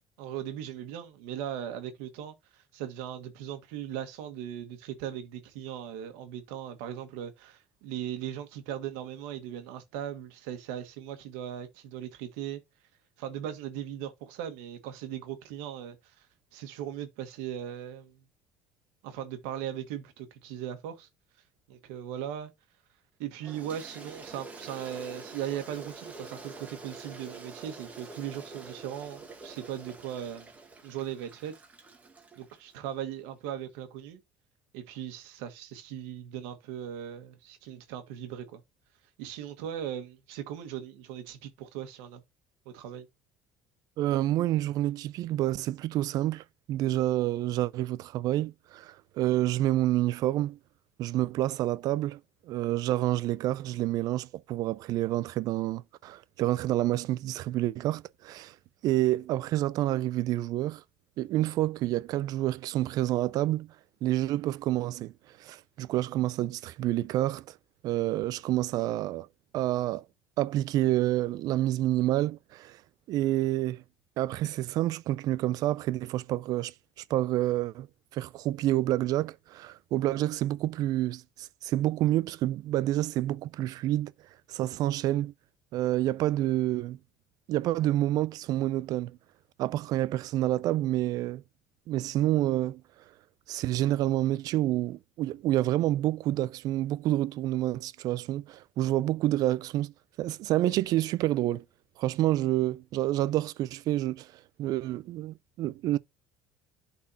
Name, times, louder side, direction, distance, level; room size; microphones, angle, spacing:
voice 1, 0.2-12.6 13.2-16.3 16.5-18.2 19.0-21.1 21.7-22.5 23.2-30.5 30.8-31.5 32.4-34.2 34.7-38.6 39.2-42.2 42.6-43.1, right 10 dB, 85° right, 1.5 m, -38 dB
Toilet flush, 23.4-32.8, right 3 dB, 20° right, 1.9 m, -46 dB
voice 2, 44.0-50.6 51.0-52.2 52.5-58.5 58.8-60.8 61.2-63.7 64.0-65.1 65.4-67.4 67.8-69.3 69.5-70.0 70.4-72.8 73.1-73.8 74.2-76.7 77.1-77.9 78.1-84.1 84.5-85.3 85.7-87.0 87.5-89.2 89.6-91.4 91.9-92.8 93.5-99.9 100.2-101.6 102.0-104.3 104.6-106.0, right 14 dB, 60° right, 0.5 m, -28 dB
11.5 x 4.2 x 2.9 m
cardioid pair, 110°, 7 cm